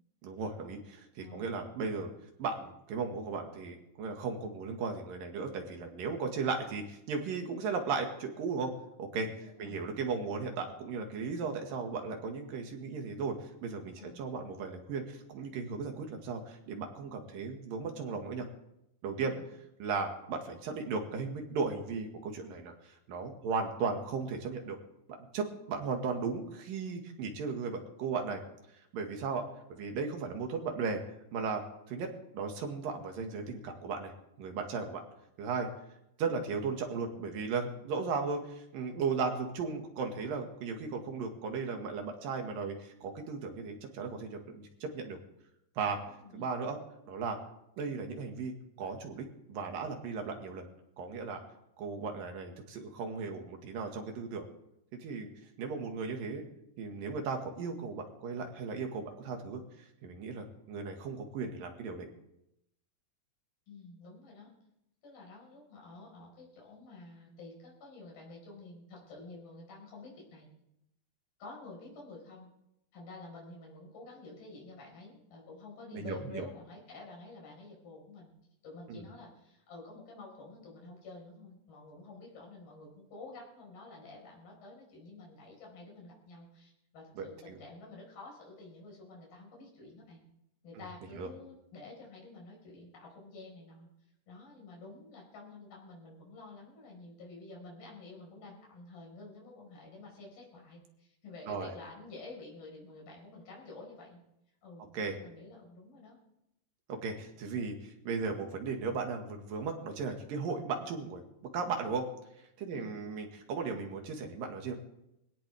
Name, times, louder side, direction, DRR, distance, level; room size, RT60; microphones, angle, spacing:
voice 1, 0.2-2.1 2.4-8.7 9.0-9.3 9.6-18.5 19.0-19.3 19.8-24.8 25.3-28.4 28.9-29.4 29.7-31.0 31.3-32.1 32.3-34.1 34.4-35.0 35.4-35.7 36.2-45.2 45.8-46.0 46.3-46.8 47.1-47.4 47.8-48.5 48.8-50.7 51.0-51.4 51.8-54.5 55.0-55.3 55.6-56.5 56.8-59.6 60.0-62.1 75.9-76.4 78.9-79.0 87.2-87.6 91.2-91.3 101.5-101.7 104.9-105.2 106.9-111.2 111.5-112.1 112.6-114.7, right 4 dB, 70° right, 3 dB, 3.5 m, -36 dB
voice 2, 1.2-1.5 9.4-9.8 14.0-14.2 19.2-19.5 45.9-46.5 63.7-64.5 65.0-70.5 71.4-72.5 72.9-78.3 78.6-90.2 90.6-93.9 94.3-104.2 104.6-104.8 105.1-106.2 112.7-113.0, left 2 dB, 75° left, -3 dB, 6.9 m, -50 dB
21.5 x 17.0 x 3.5 m, 0.83 s
omnidirectional pair, 4.2 m